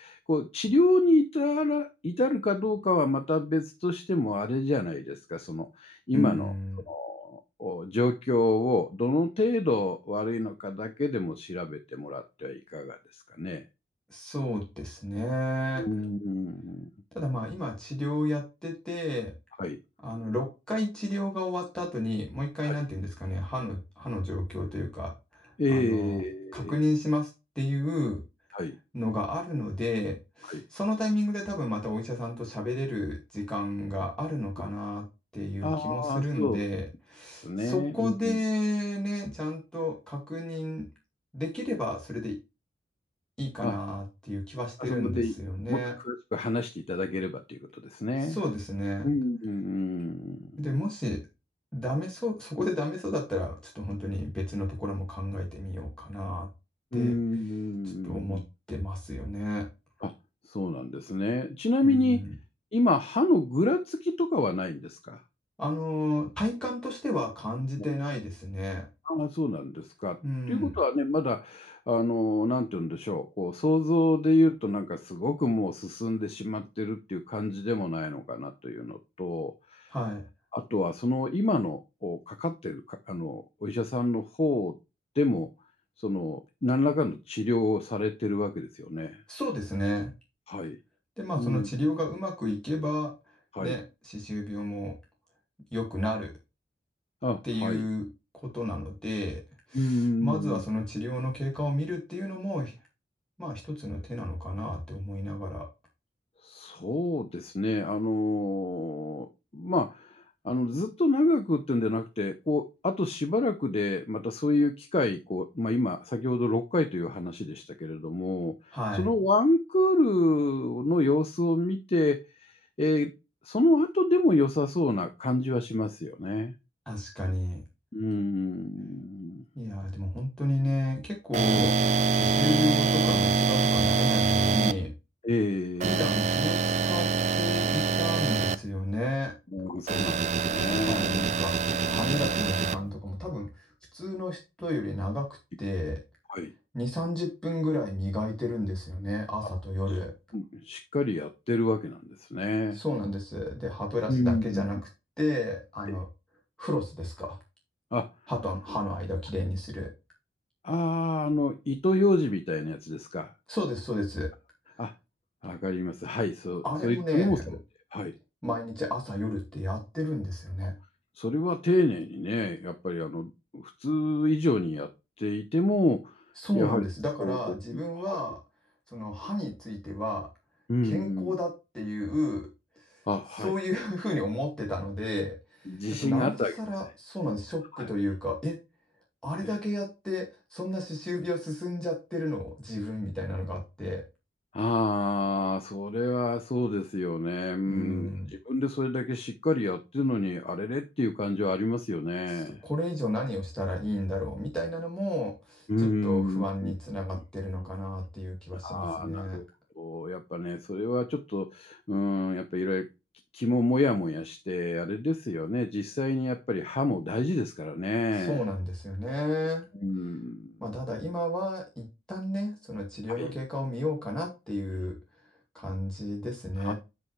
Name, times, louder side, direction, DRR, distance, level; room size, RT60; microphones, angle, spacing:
voice 1, 0.0-6.5 6.9-13.6 15.8-16.9 19.6-19.8 22.6-22.7 25.6-26.7 28.5-28.8 30.5-30.6 35.6-36.6 37.3-38.4 43.6-43.7 44.8-45.3 45.7-48.4 49.0-50.5 56.9-58.4 60.0-60.1 60.4-62.2 62.7-65.2 69.1-70.2 70.5-79.9 80.5-84.7 85.1-85.5 86.0-89.2 90.5-90.8 91.4-91.7 93.5-93.8 97.2-97.8 99.7-100.6 106.4-123.1 123.4-126.5 127.9-129.4 131.5-131.6 135.2-136.0 139.5-141.3 141.9-142.0 146.3-146.5 150.3-152.8 154.1-154.6 155.8-155.9 157.9-158.1 160.6-163.3 164.8-164.9 165.4-167.4 167.9-168.1 170.6-170.7 171.1-174.9 175.2-176.2 176.5-176.8 177.2-177.4 178.1-178.2 180.7-181.3 183.1-183.5 185.7-186.5 187.8-187.9 194.5-202.6 205.7-206.7 208.6-209.4 209.8-212.9 213.3-218.4 219.8-220.5 223.2-223.3 226.6-226.7, left 2 dB, 35° left, 8 dB, 0.6 m, -28 dB
voice 2, 6.1-6.8 14.1-15.9 17.1-19.3 20.0-26.2 26.5-27.3 27.6-28.2 28.9-35.0 35.3-40.9 41.3-42.4 43.4-45.9 48.2-49.1 50.6-51.2 51.7-56.5 56.9-57.1 58.0-58.4 58.7-59.6 61.8-62.2 65.6-68.9 70.2-70.7 79.9-80.2 89.3-90.1 91.2-93.1 93.6-94.9 95.7-96.3 97.4-98.1 98.3-99.4 99.7-102.7 103.4-105.7 118.7-119.1 126.9-127.6 129.6-131.7 132.1-134.9 135.8-137.1 137.3-139.3 140.8-145.3 145.6-146.0 146.7-150.1 152.7-154.8 155.2-156.1 156.6-157.4 158.3-159.9 163.5-164.3 164.7-164.8 166.6-167.6 168.4-170.7 176.4-178.4 178.9-180.3 180.8-182.5 182.8-183.0 183.4-188.6 189.2-194.0 197.7-198.3 202.3-209.4 218.1-219.7 220.6-225.0 225.5-226.7, left 1 dB, 5° left, -2 dB, 2.0 m, -32 dB
sound 1, 131.3-134.7 135.8-138.6 139.9-142.8, right 5 dB, 40° right, 0.4 m, -25 dB
9.3 x 5.5 x 3.1 m, 0.26 s
head